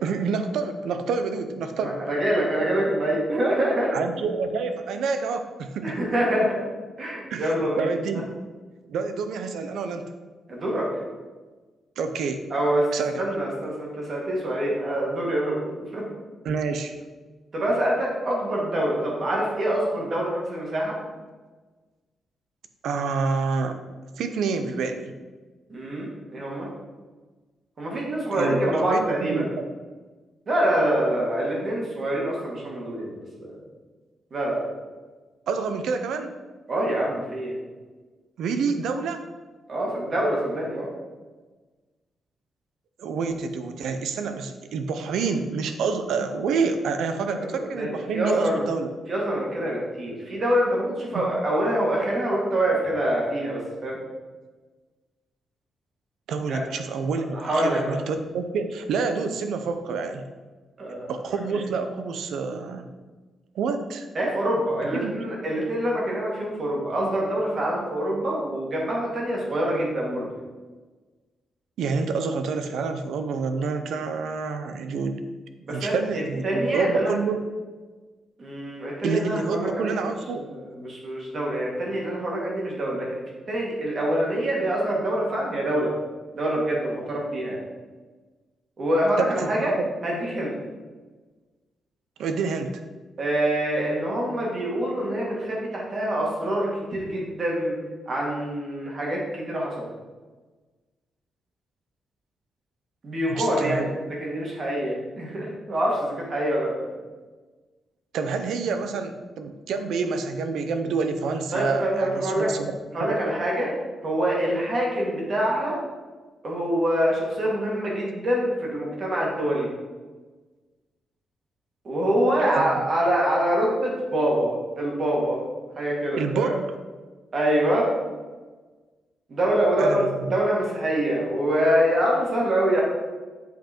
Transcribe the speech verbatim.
نختار نختار يا بدود نختار. انا جاي لك انا جاي لك من بعيد. هنشوف شايف هناك اهو. يلا طب اديني دلوقتي دور مين هيسأل انا ولا انت؟ دورك. اوكي او استنى استنى انت سألتني سؤالين دوري انا. ماشي. طب انا سألتك اكبر دولة، طب عارف ايه اكبر دولة من حيث المساحة؟ آه في اتنين في بالي. امم ايه هما؟ هما في اتنين صغيرين جنب بعض تقريبا. لا لا لا لا الاتنين صغيرين اصلا مش هم دول بس. لا لا اصغر من كده كمان؟ اه يا عم في ايه؟ ريلي دولة؟ اه في الدولة صدقني اه. ويت دود يعني استنى بس البحرين مش أصغر ويه انا فاكر فاكر ان البحرين دي اصغر دولة. في اصغر من كده بكتير، في دولة انت ممكن تشوفها اولها واخرها وانت واقف كده فيها بس فاهم؟ دولة تشوف اولها واخرها لا يا دود سيبنا نفكر يعني. قبرص لا قبرص وات؟ ايه في اوروبا، الاثنين الاثنين اللي انا بكلمك فيهم في اوروبا، اصغر دولة في العالم في اوروبا وجنبها ثانية صغيرة جدا برضه. يعني انت اصغر دولة في العالم في اوروبا وجنبها انت دود. بس الثانية كله اللي اوروبا كله انا عارفه مش مش دولة، يعني الثانية اللي انا هفرج عندي مش دولة، لكن الثانية الاولانية اللي هي اصغر دولة فعلا هي دولة دولة بجد معترف بيها يعني. وأقول لك حاجة هديك هند. اديني هند. آه ان هم بيقولوا ان هي بتخبي تحتها اسرار كتير جدا عن حاجات كتيرة حصلت. بيقال يعني لكن دي مش حقيقية. معرفش اذا كانت حقيقية ولا لا. طب هل هي مثلا جنب ايه مثلا؟ جنب جنب دول فرنسا سويسرا؟ هقول لك على حاجة، هو الحاكم بتاعها هو شخصية مهمة جدا في المجتمع الدولي. وهو على على رتبة بابا البابا حاجة كده. البابا؟ أيوه. دولة دولة دولة مسيحية ويا عم سهل أوي يعني.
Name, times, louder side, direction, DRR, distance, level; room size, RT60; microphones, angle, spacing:
voice 1, 0.0-2.0 3.9-5.9 7.3-8.3 8.9-10.0 12.0-12.5 12.9-13.3 16.4-16.9 22.8-23.8 24.2-25.1 28.3-29.7 35.5-36.3 38.4-39.2 43.0-48.9 56.3-60.3 61.1-62.9 63.5-64.1 64.9-65.2 71.8-75.2 75.7-77.4 79.0-80.4 89.2-89.5 92.2-92.8 103.4-103.9 108.1-112.7 113.0-113.2 122.4-122.6 126.1-126.6 129.8-130.3, right 5 dB, 90° right, 8 dB, 0.7 m, -28 dB
voice 2, 1.8-4.0 5.8-6.6 7.0-7.9 10.5-10.9 12.5-12.9 13.2-16.0 17.5-21.0 25.7-26.7 27.8-29.5 30.5-33.5 34.3-34.6 36.7-37.5 39.7-40.9 47.3-48.6 49.1-54.0 56.5-56.6 57.3-57.9 60.8-61.4 64.1-70.3 75.7-77.1 78.4-83.2 83.5-85.9 86.3-87.6 88.8-89.7 90.0-90.5 93.2-97.8 98.1-99.9 103.0-106.8 111.5-112.5 112.9-113.7 114.0-115.8 116.4-119.7 121.8-125.4 125.8-126.5 127.3-127.9 129.3-132.8, right 1 dB, 35° right, -3 dB, 2.2 m, -25 dB
7.8 x 5.4 x 4.4 m, 1.3 s
wide cardioid pair, 160°, 0 cm